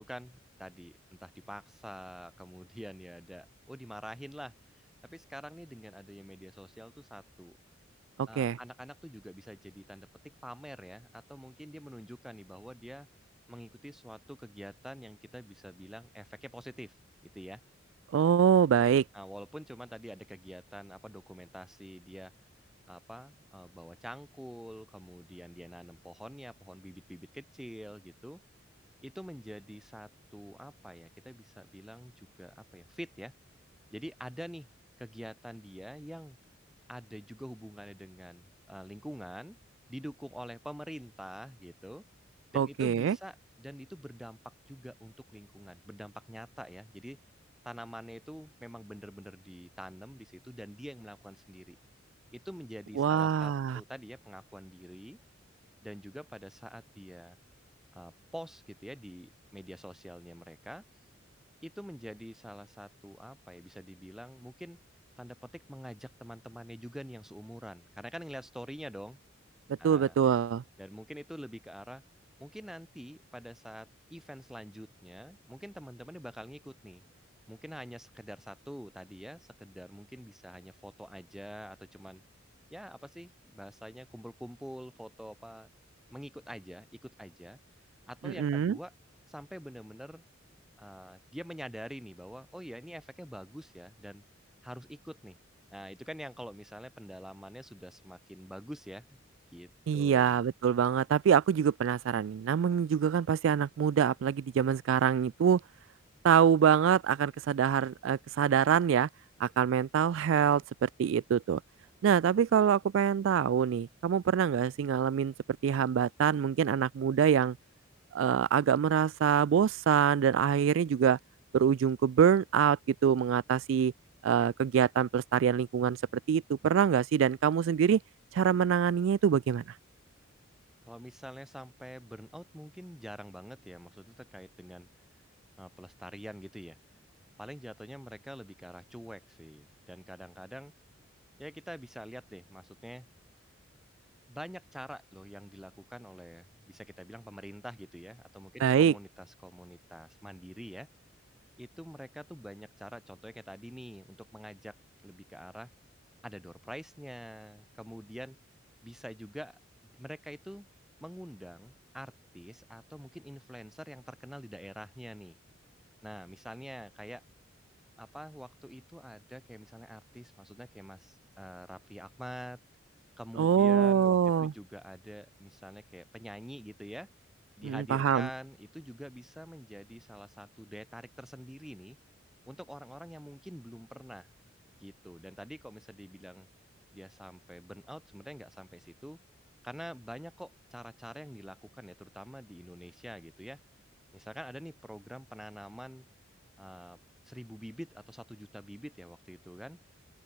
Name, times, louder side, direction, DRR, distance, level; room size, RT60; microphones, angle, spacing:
voice 1, 0.0-4.5 5.0-7.6 8.3-10.1 10.4-13.1 13.5-16.9 17.3-17.6 19.1-22.3 22.9-28.4 29.0-33.3 33.9-34.7 35.0-36.4 36.9-39.6 39.9-42.0 42.5-47.2 47.6-51.8 52.3-55.2 55.8-57.4 57.9-60.8 61.6-64.8 65.2-69.2 69.8-70.1 70.8-72.0 72.4-77.0 77.5-82.2 82.7-85.7 86.1-87.6 88.1-88.9 89.3-90.2 90.8-94.2 94.6-95.4 95.7-99.2 99.5-100.4 130.9-134.9 135.6-136.8 137.4-140.7 141.4-143.1 144.3-150.9 151.6-154.7 155.0-155.7 156.2-158.4 158.8-159.6 159.8-160.7 161.0-165.3 166.0-167.2 168.0-172.6 173.2-177.1 177.6-182.0 182.5-184.3 184.8-186.5 186.9-189.2 189.6-193.6 194.1-196.0 196.6-197.0 197.2-199.8, equal, ahead, 4.3 m, -46 dB
voice 2, 8.2-8.6 18.1-19.0 42.5-43.2 53.0-53.8 69.8-70.6 88.3-88.8 99.9-105.6 106.2-109.1 109.4-111.6 112.0-115.3 115.6-117.6 118.1-121.2 121.5-123.9 124.2-126.0 126.3-128.0 128.3-129.6 148.6-148.9 173.4-174.5 177.6-178.3, right 8 dB, 70° right, 0.3 m, -25 dB
open air
head